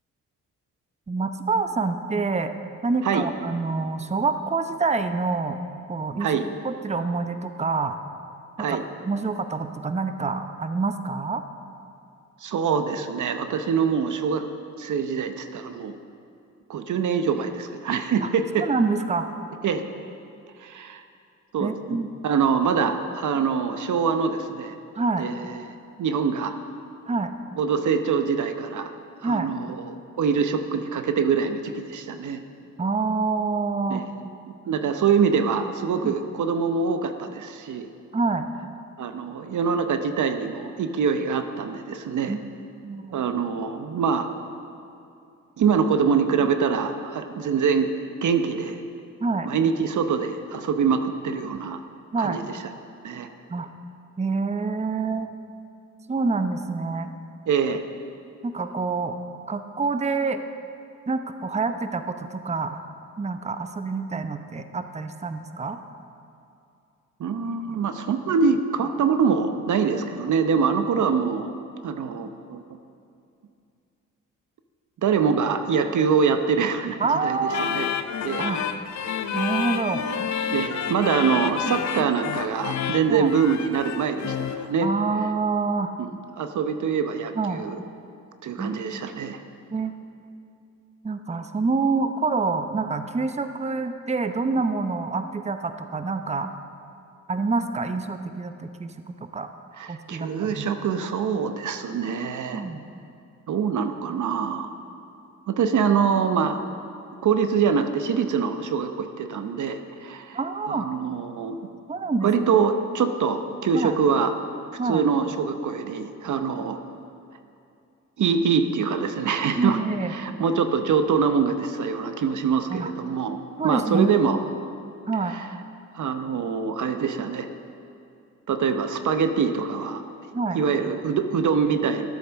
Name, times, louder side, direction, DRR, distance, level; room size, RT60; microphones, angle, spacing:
voice 1, 1.1-2.5 2.8-5.6 5.9-6.3 6.6-8.0 8.6-8.8 9.0-11.4 18.2-18.3 18.6-19.3 21.6-22.1 25.0-25.3 27.1-27.3 29.2-29.5 32.8-34.0 36.0-36.2 38.1-38.5 42.3-42.4 42.8-43.2 49.2-49.5 52.1-52.4 53.5-53.7 54.2-55.3 56.1-57.1 58.4-59.2 59.5-60.4 61.1-62.8 63.2-65.8 77.0-77.8 78.4-78.6 79.3-80.1 81.7-81.8 83.1-83.3 84.8-85.9 87.3-87.6 88.6-88.8 89.1-89.2 89.7-90.0 91.0-96.5 97.3-99.5 99.9-100.7 102.5-102.9 110.3-110.9 111.9-112.3 113.7-114.0 114.8-115.0 116.5-116.6 119.5-120.2 122.7-122.9 123.6-124.2 125.0-125.4 130.3-130.6, right 4 dB, 20° right, 8 dB, 0.8 m, -26 dB
voice 2, 12.4-14.4 14.8-15.9 16.7-18.7 19.6-19.8 20.6-21.0 21.5-24.8 25.2-25.5 26.0-26.5 27.6-28.9 29.2-32.4 33.9-34.0 34.6-37.9 39.0-42.4 43.1-44.3 45.6-47.9 48.2-48.8 49.5-51.8 52.2-52.6 53.0-53.3 57.5-57.8 67.2-71.5 71.8-72.6 75.0-77.0 77.2-77.9 78.2-78.5 80.5-84.9 86.0-86.1 86.4-87.8 88.4-89.4 99.8-102.6 103.5-104.7 105.5-106.6 107.2-110.4 110.7-111.6 112.2-114.3 114.9-116.8 118.2-119.8 120.1-123.4 123.6-124.4 125.3-125.5 125.9-127.5 128.5-130.0 130.5-132.1, right 6 dB, 55° right, 8 dB, 0.9 m, -24 dB
sound 1, 77.5-84.7, left 8 dB, 55° left, 0.7 m, -29 dB
12.0 x 7.9 x 6.3 m, 2.5 s
hypercardioid pair, 45°, 35 cm